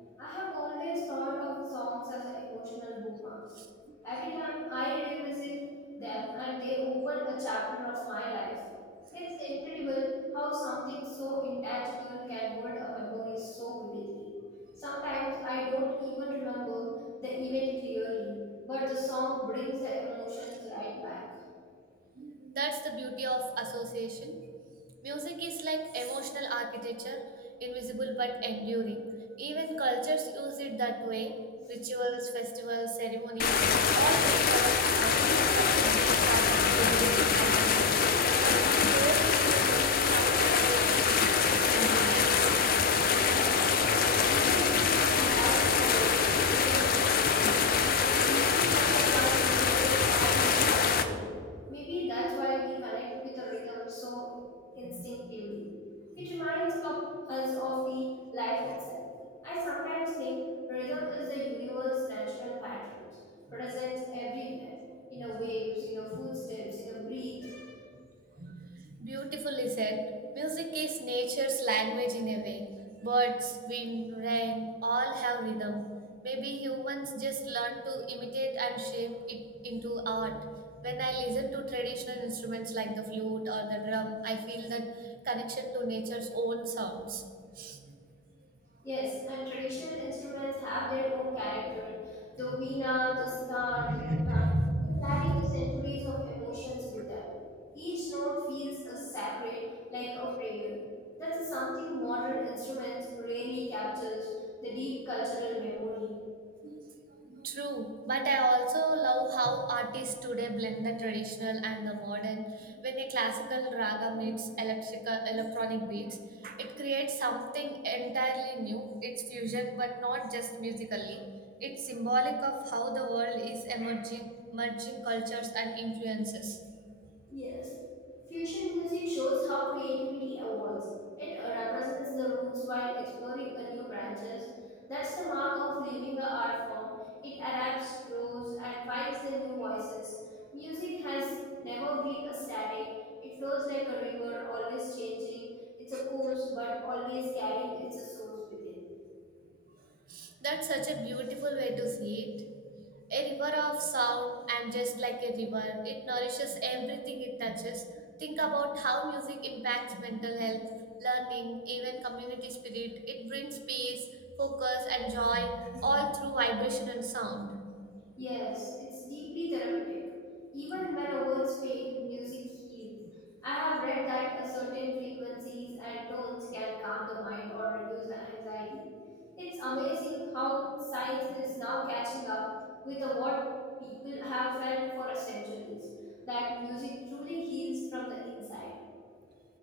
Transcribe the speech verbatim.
I have always thought of songs as emotional bookmarks. Every time I revisit them and they open a chapter of my life. It's incredible how something so intangible can hold a memory so vividly. Sometimes I don't even remember the event clearly, but the song brings the emotions right back. That's the beauty of association. Music is like emotional architecture, invisible but enduring. Even cultures use it that way. Rituals, festivals, ceremonies, all reinforce identity and make part of everyday identity. And those experiences are powerful teachers and teachers. That's true. Music is timeless. Even after years, memories often surface. Maybe that's why we connect with the rhythm so instinctively. It reminds of us of the life itself. I sometimes think rhythm is the universe's natural patterns, presents everywhere, in a waves, in a footsteps, in a breath. Beautifully said. Music is nature's language in a way. Birds, wind, rain all have rhythm. Maybe humans just learn to imitate and shape it into art. When I listen to traditional instruments like the flute or the drum, I feel that connection to nature's own sounds. Yes, and traditional instruments have their own character. The veena, the sitar, the kirtan, they carry the centuries of emotions with them. Each note feels a sacred, like a prayer. That's something modern instruments rarely captures, the deep cultural memory. True, but I also love how artists today blend the traditional and the modern. When a classical raga meets electrical electronic beats, it creates something entirely new. It's fusion, but not just musically. It's symbolic of how the world is emerging, merging cultures and influences. Yes. Fusion music shows how creativity evolves. It represents the roots while exploring a new branches. That's the mark of living a art form. It adapts, grows, and finds the new voices. Music has never been a static. It flows like a river, always changing its course, but always carrying its source within. That's such a beautiful way to see it. A river of sound, and just like a river, it nourishes everything it touches. Think about how music impacts mental health, learning, even community spirit. It brings peace, focus, and joy all through vibration and sound. Yes, it's deeply therapeutic. Even when words fade, music heals. I have read that a certain frequencies and tones can calm the mind or reduce the anxiety. It's amazing how science is now catching up with what people have felt for centuries that music truly heals from the inside.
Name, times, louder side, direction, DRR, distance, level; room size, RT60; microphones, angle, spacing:
voice 1, 0.2-3.6 4.0-5.6 6.0-8.6 9.1-14.3 14.8-16.9 17.2-18.4 18.7-21.4 43.2-43.8 44.3-47.5 48.1-51.3 51.7-54.3 54.7-55.7 56.2-59.1 59.4-60.4 60.7-63.1 63.5-64.7 65.1-67.8 88.8-94.5 95.0-97.3 97.7-99.6 99.9-100.8 101.2-104.3 104.6-106.1 123.8-123.9 127.3-127.7 128.3-130.9 131.2-134.5 134.9-136.9 137.2-140.1 140.5-142.9 143.2-145.4 145.8-148.8 168.2-170.0 170.5-173.0 173.4-178.9 179.4-182.5 182.8-183.5 183.8-185.9 186.2-188.7, equal, 15° left, -11 dB, 2.4 m, -35 dB
voice 2, 22.1-24.4 25.0-29.0 29.4-38.0 38.4-42.3 44.3-44.4 48.0-48.1 54.8-55.1 56.2-56.3 63.5-63.6 65.2-65.3 66.1-66.2 68.4-75.8 76.2-87.2 87.6-88.0 93.8-95.5 106.6-106.8 107.3-121.2 121.6-126.6 150.1-152.6 153.1-157.8 158.2-160.7 161.0-164.0 164.4-167.9, right 2 dB, 55° right, 7 dB, 0.9 m, -33 dB
sound 1, 33.4-51.0, left 5 dB, 55° left, 0.7 m, -25 dB
15.0 x 5.2 x 4.2 m, 2.3 s
head